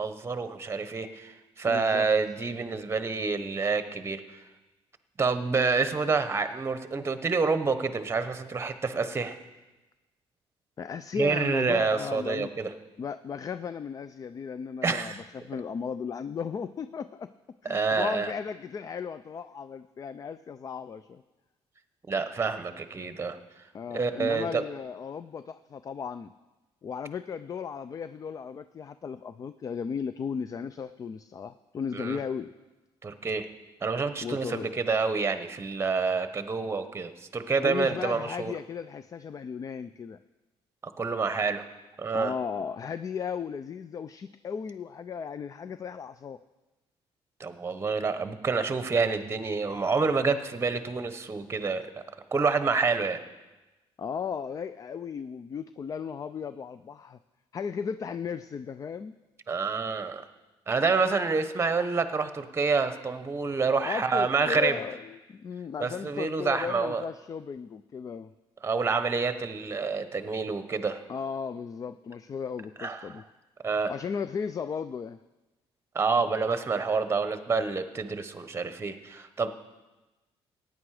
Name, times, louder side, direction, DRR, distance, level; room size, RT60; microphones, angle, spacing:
voice 1, 0.0-4.2 5.2-9.4 11.1-12.7 14.8-15.2 17.6-18.3 22.1-23.4 23.9-24.6 31.9-32.2 33.0-33.5 33.8-38.5 41.0-41.6 42.0-42.3 47.4-51.9 52.3-53.2 59.5-60.2 60.7-64.8 65.8-67.0 68.6-71.0 72.8-73.1 73.6-73.9 75.9-79.5, right 4 dB, 25° right, 11 dB, 1.0 m, -28 dB
voice 2, 1.7-2.1 10.8-12.5 13.0-17.3 17.6-21.2 23.7-26.3 26.8-32.5 34.2-34.7 37.6-40.2 42.1-46.4 54.0-57.2 57.5-59.1 63.8-68.3 71.1-73.2 73.9-75.2, left 6 dB, 35° left, 13 dB, 0.4 m, -35 dB
16.0 x 9.4 x 4.9 m, 1.1 s
cardioid pair, 105°, 10 cm